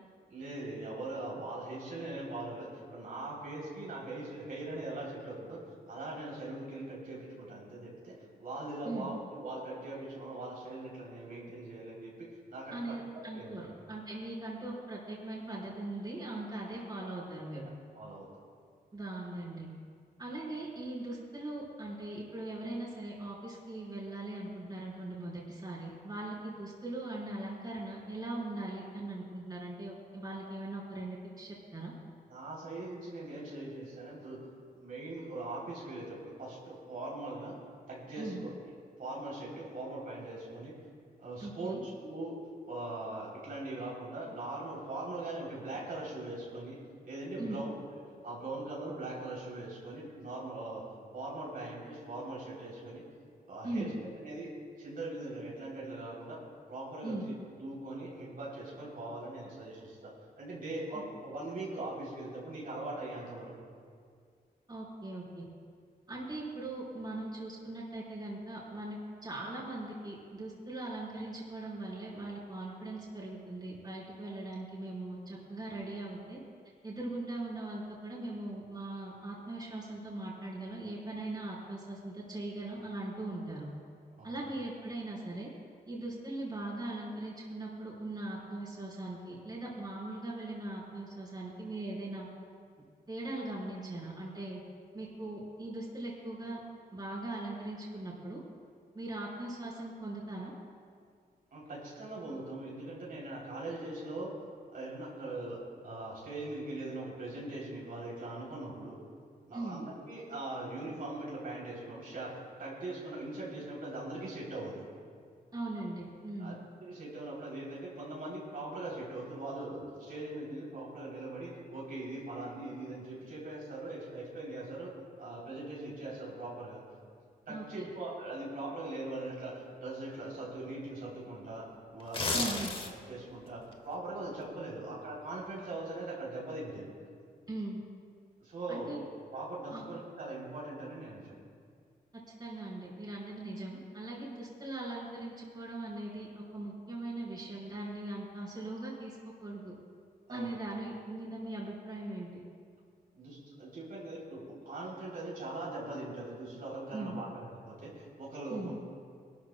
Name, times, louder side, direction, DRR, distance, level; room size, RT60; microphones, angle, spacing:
voice 1, 0.3-5.6 5.9-13.0 13.3-13.5 17.5-17.7 17.9-18.3 32.3-34.4 34.8-37.6 37.9-38.7 39.0-40.8 41.2-42.4 42.7-46.8 47.0-47.7 48.2-50.8 51.1-53.0 53.5-54.5 54.8-56.4 56.7-57.3 57.6-63.5 84.2-84.4 101.5-104.3 104.7-109.0 109.5-114.8 116.4-126.8 127.5-132.6 133.1-136.9 138.4-139.0 139.3-141.3 150.3-150.6 153.1-158.7, right 2 dB, 65° right, -5 dB, 3.3 m, -41 dB
voice 2, 12.7-17.7 18.9-19.7 20.2-31.9 38.2-38.4 41.4-41.8 47.4-47.6 53.6-53.9 57.0-57.2 64.7-65.4 66.1-76.4 76.8-83.7 84.2-85.5 85.9-92.3 93.1-94.6 94.9-96.6 96.9-98.4 98.9-100.5 109.5-109.8 115.5-116.5 127.5-127.9 132.3-132.7 137.5-137.8 138.7-139.0 139.7-139.8 142.1-149.7 150.3-152.4 156.9-157.2 158.5-158.7, right 2 dB, 25° right, -6 dB, 3.9 m, -40 dB
sound 1, 132.0-133.2 133.6-133.7, left 3 dB, 35° left, 1.2 m, -32 dB
24.0 x 12.5 x 2.2 m, 2.1 s
wide cardioid pair, 115°, 16 cm